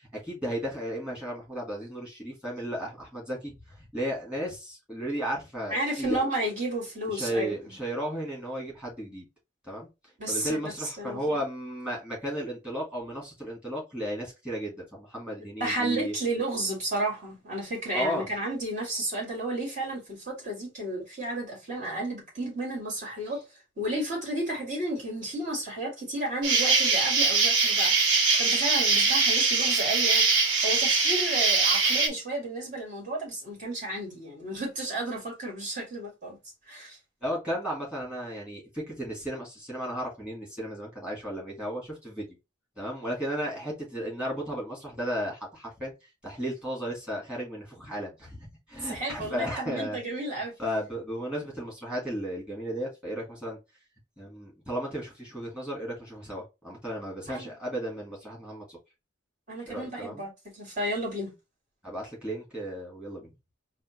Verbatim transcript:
اكيد ده هيدخل، يا اما هيشغل محمود عبد العزيز، نور الشريف، فاهم، لا احمد زكي، اللي هي ناس اوريدي عارفه عارف ان تقيله، هم هيجيبوا مش فلوس. هي... ايوه مش هيراهن ان هو يجيب حد جديد. تمام. بس فبالتالي المسرح بس كان هو م... مكان الانطلاق او منصه الانطلاق لناس كتيره جدا، فمحمد ده هنيدي. حلت لي لغز بصراحة على فكرة. يعني أنا اه كان عندي نفس السؤال ده، اللي هو ليه فعلا في الفترة دي كان في عدد أفلام أقل بكتير من المسرحيات، وليه الفترة دي تحديدا كان في مسرحيات كتير عن الوقت اللي قبل أو الوقت اللي بعد. فأنت فعلا بالنسبة لي حلت لي لغز قوي يعني. هو تفكير آه، عقلاني شوية بالنسبة للموضوع ده، بس ما كانش عندي يعني، ما كنتش قادرة أفكر بالشكل ده خالص. هو الكلام ده عامة، أنا يعني فكرة إن السينما، أصل السينما أنا هعرف منين إن السينما زمان كانت عايشة ولا ميتة؟ هو شفت في فيديو. تمام. ولكن أنا حتة إن أنا أربطها بالمسرح ده ده حتى حرفيا تحليل طازة لسه خارج من نفوخ حالا. صحيح ف... والله التحليل ده جميل قوي. فبمناسبة المسرحيات ال- الجميلة ديت، فإيه رأيك مثلا، أم، طالما أنت ما شفتيش وجهة نظر، إيه رأيك نشوفها سوا؟ عامة أنا ما بزهقش أيوة أبدا من مسرحيات محمد صبحي. أنا إيه كمان رأيك؟ تمام. بحبه على فكرة، فيلا بينا. هبعت لك لينك، آه، ويلا بينا.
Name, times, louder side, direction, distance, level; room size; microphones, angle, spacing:
voice 1, 0.1-6.2 7.1-9.3 9.6-9.9 10.3-16.1 17.9-18.3 37.2-42.3 42.8-45.9 46.2-50.0 50.6-53.6 54.2-58.8 59.7-60.2 61.8-63.3, equal, 5° right, 2.2 m, -34 dB
voice 2, 5.7-7.8 10.2-11.4 15.6-23.4 23.8-27.9 28.4-30.2 30.6-36.4 36.7-37.0 48.8-50.5 57.3-57.5 59.5-61.3, right 1 dB, 40° right, 2.4 m, -32 dB
Insect, 26.4-32.1, right 4 dB, 70° right, 1.3 m, -23 dB
4.2 x 2.4 x 4.4 m
head